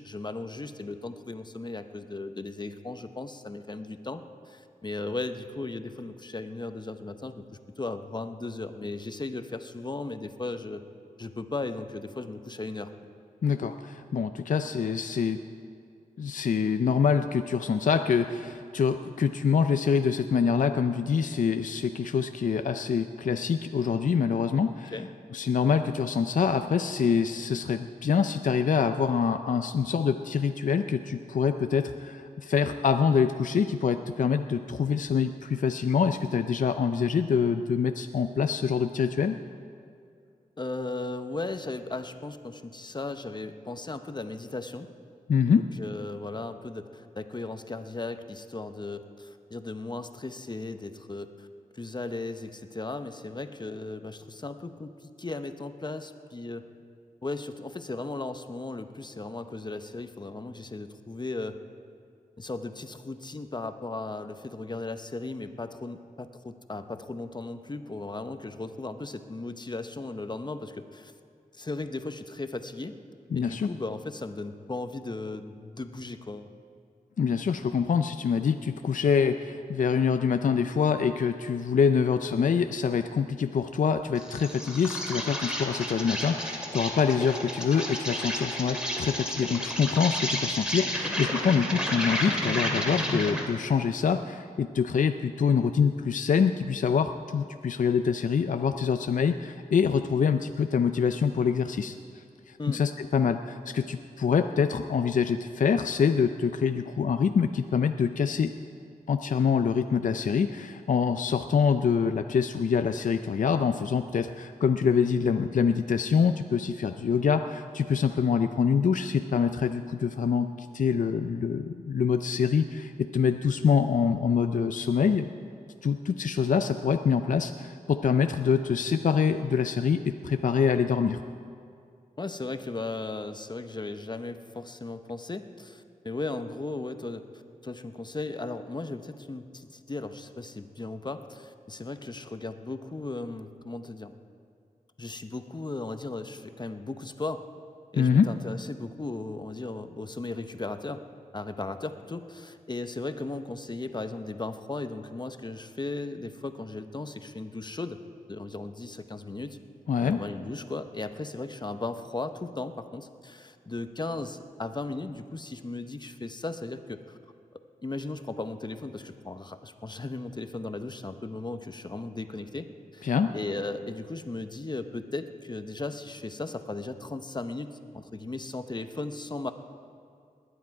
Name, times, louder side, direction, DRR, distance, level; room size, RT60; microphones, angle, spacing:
voice 1, 0.0-7.4 7.8-10.8 11.2-12.9 24.9-25.1 40.6-44.9 45.5-51.5 51.7-56.7 57.2-61.6 62.4-71.1 71.5-73.0 73.3-76.5 91.0-91.1 102.6-102.8 132.2-144.1 145.0-147.4 147.9-151.0 151.3-158.0 158.3-159.6 160.0-167.2 167.8-179.5, left 2 dB, 30° left, 9 dB, 0.8 m, -36 dB
voice 2, 13.4-15.4 16.2-25.0 25.3-39.4 45.3-45.7 73.3-73.7 77.2-102.0 102.5-108.5 109.1-125.3 125.8-131.2 148.0-148.3 159.9-160.2 173.0-173.3, left 6 dB, 60° left, 8 dB, 0.4 m, -25 dB
Insect, 84.1-93.5, equal, 5° right, 2.5 m, -31 dB
20.0 x 10.0 x 4.7 m, 2.3 s
wide cardioid pair, 65°, 15 cm